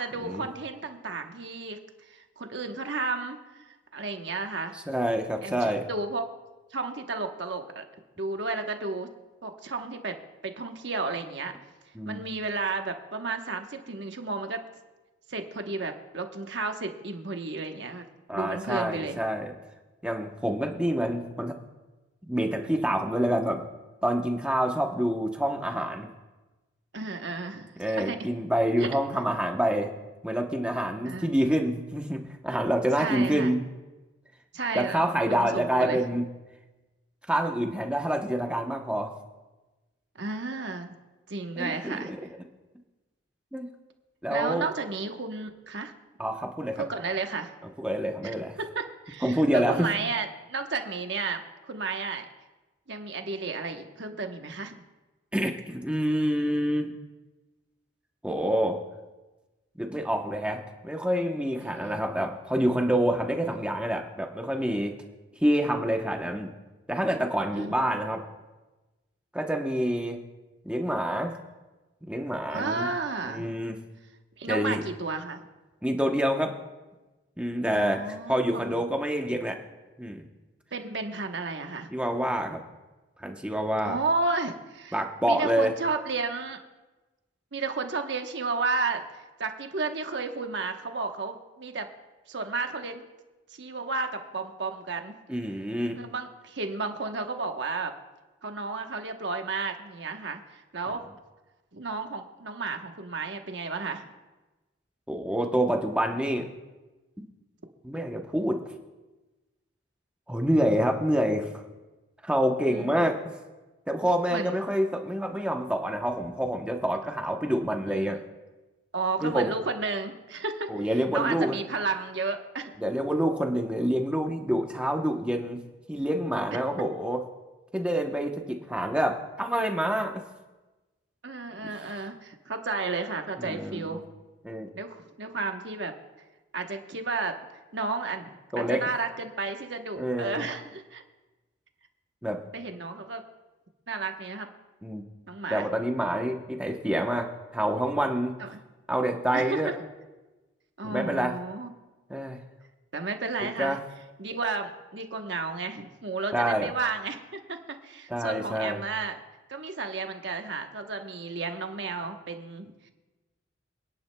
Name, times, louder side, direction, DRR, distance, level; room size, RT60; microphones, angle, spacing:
voice 1, 0.0-1.8 2.1-4.8 5.4-6.2 6.7-7.8 8.2-9.1 9.4-10.1 10.4-11.5 12.0-14.6 15.3-18.1 18.3-19.2 26.9-28.2 28.8-28.9 31.0-31.3 33.0-33.5 34.5-36.0 40.1-40.9 41.3-42.1 44.3-45.9 46.8-47.5 48.7-52.3 52.9-54.8 61.6-62.0 63.4-63.6 67.5-68.0 72.5-73.5 74.4-75.4 77.7-78.8 80.7-81.9 83.8-84.9 85.2-86.6 87.5-91.9 92.3-93.0 93.5-95.2 95.9-97.9 98.4-101.1 101.7-104.1 112.7-113.1 114.3-114.5 117.9-118.1 118.9-120.9 121.1-122.7 131.2-134.0 134.7-135.9 136.5-137.4 137.7-138.3 138.6-141.0 142.5-143.2 143.9-144.5 145.3-145.7 148.4-148.6 149.3-149.7 150.8-151.7 152.9-153.8 154.2-159.2 159.5-162.9, right 3 dB, 65° right, 5 dB, 1.0 m, -32 dB
voice 2, 4.7-5.9 11.9-12.2 18.3-19.5 20.0-21.6 22.3-23.6 24.0-26.1 27.8-29.9 30.2-33.6 34.7-36.2 37.3-39.1 41.6-42.2 43.5-43.7 44.2-44.6 46.2-46.8 47.8-48.6 49.2-49.9 55.3-56.9 58.2-58.8 59.8-64.9 65.4-66.5 66.9-68.2 69.3-70.2 70.6-71.3 72.1-72.9 73.2-73.8 74.5-74.8 75.8-76.5 77.4-79.6 80.0-80.2 81.9-82.6 83.2-84.0 84.9-85.7 95.3-96.0 105.1-106.5 107.2-107.3 107.8-108.6 110.3-111.5 112.2-113.3 113.9-118.2 119.2-119.5 120.7-121.6 122.8-125.6 125.9-127.2 127.7-130.2 133.4-134.0 134.4-134.7 138.5-138.8 140.0-140.5 142.2-142.4 144.8-145.0 145.5-148.3 148.9-149.7 150.8-151.3 152.1-152.4 153.6-153.8 156.3-156.7 158.1-158.8, equal, 5° right, 3 dB, 0.8 m, -27 dB
29.0 x 10.5 x 2.2 m, 1.1 s
head